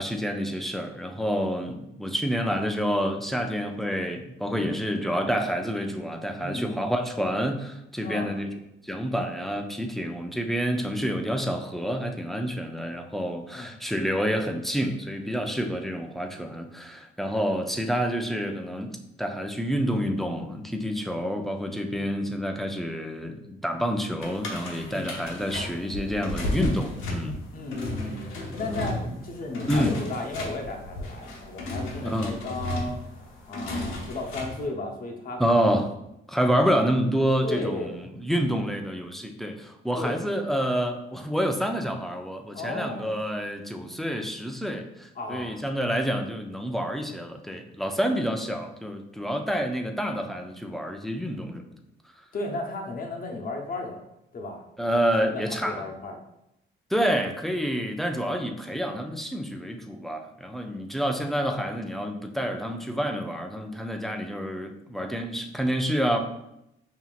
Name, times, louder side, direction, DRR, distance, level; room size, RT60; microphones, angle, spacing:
voice 1, 0.0-8.5 8.8-27.4 29.7-30.0 32.0-32.3 35.4-35.9 36.3-51.6 54.8-55.8 56.9-66.2, equal, ahead, 4 dB, 0.5 m, -28 dB
voice 2, 6.4-6.8 8.0-8.3 13.5-13.7 24.9-25.1 27.5-28.2 28.5-33.0 33.5-35.8 37.4-38.0 40.0-40.2 42.5-43.1 45.1-45.6 52.3-54.0 54.3-54.6 55.2-56.2, left 2 dB, 45° left, 1 dB, 0.9 m, -34 dB
sound 1, 24.2-34.6, left 2 dB, 85° left, 0.9 m, -33 dB
5.5 x 2.8 x 2.4 m, 0.83 s
cardioid pair, 90°, 20 cm